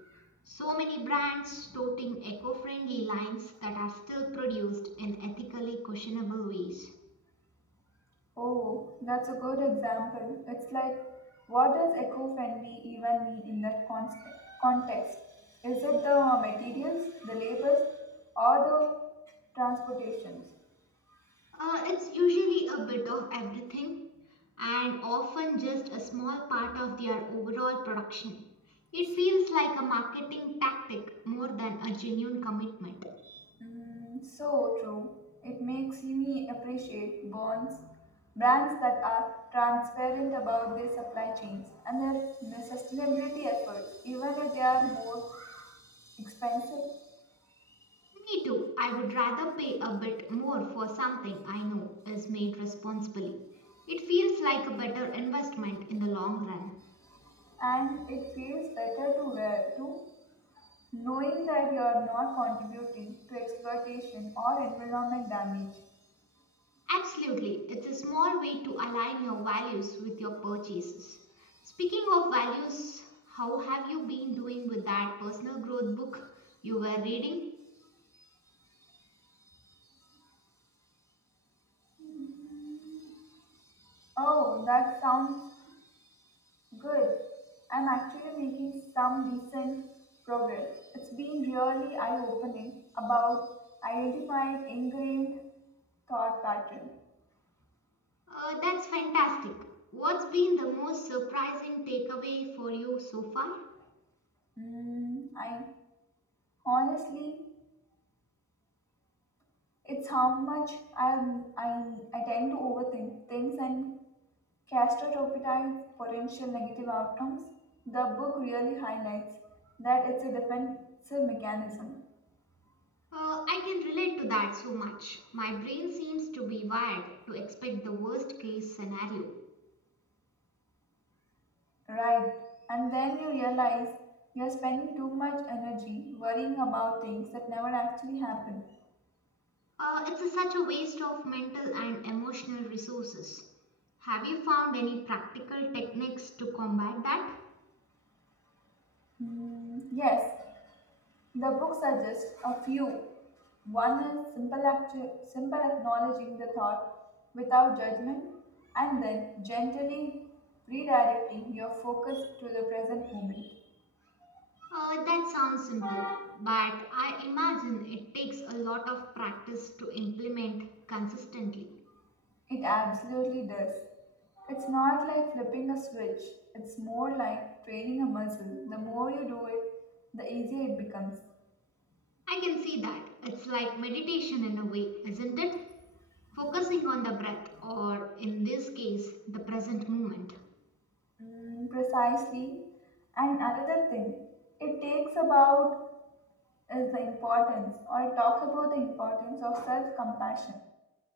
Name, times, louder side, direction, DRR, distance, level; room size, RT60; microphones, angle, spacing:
voice 1, 0.5-6.9 21.5-23.9 24.6-28.4 28.9-31.0 31.2-33.0 48.1-53.3 53.9-56.7 66.9-71.2 71.8-76.2 76.6-77.4 98.3-99.5 99.9-103.5 123.1-129.3 139.8-143.4 144.0-145.2 145.5-147.2 164.7-170.6 170.9-171.7 182.3-185.6 186.3-187.4 187.6-190.4, equal, 75° left, 4 dB, 7.9 m, -33 dB
voice 2, 8.4-10.9 11.5-15.0 15.6-17.8 18.4-18.9 19.5-20.4 33.3-35.1 35.4-37.8 38.3-39.2 39.5-45.7 46.1-46.8 57.6-59.9 60.9-65.7 82.0-83.1 84.2-85.3 86.7-87.1 87.7-89.8 90.3-90.7 90.9-93.4 93.8-95.3 96.1-96.9 104.6-105.7 106.6-107.4 109.8-113.9 114.7-117.4 117.9-119.2 119.8-120.7 121.1-121.9 131.9-132.3 132.7-133.9 134.3-138.6 149.2-150.2 151.3-153.0 153.6-155.1 155.3-156.8 157.3-158.2 158.7-160.1 160.7-163.5 165.8-166.3 172.5-173.7 174.4-177.4 177.7-179.6 180.1-181.1 191.2-192.5 193.2-194.1 194.6-195.7 196.7-200.5, equal, 15° left, 2 dB, 6.8 m, -31 dB
23.0 x 15.5 x 8.5 m, 0.95 s
head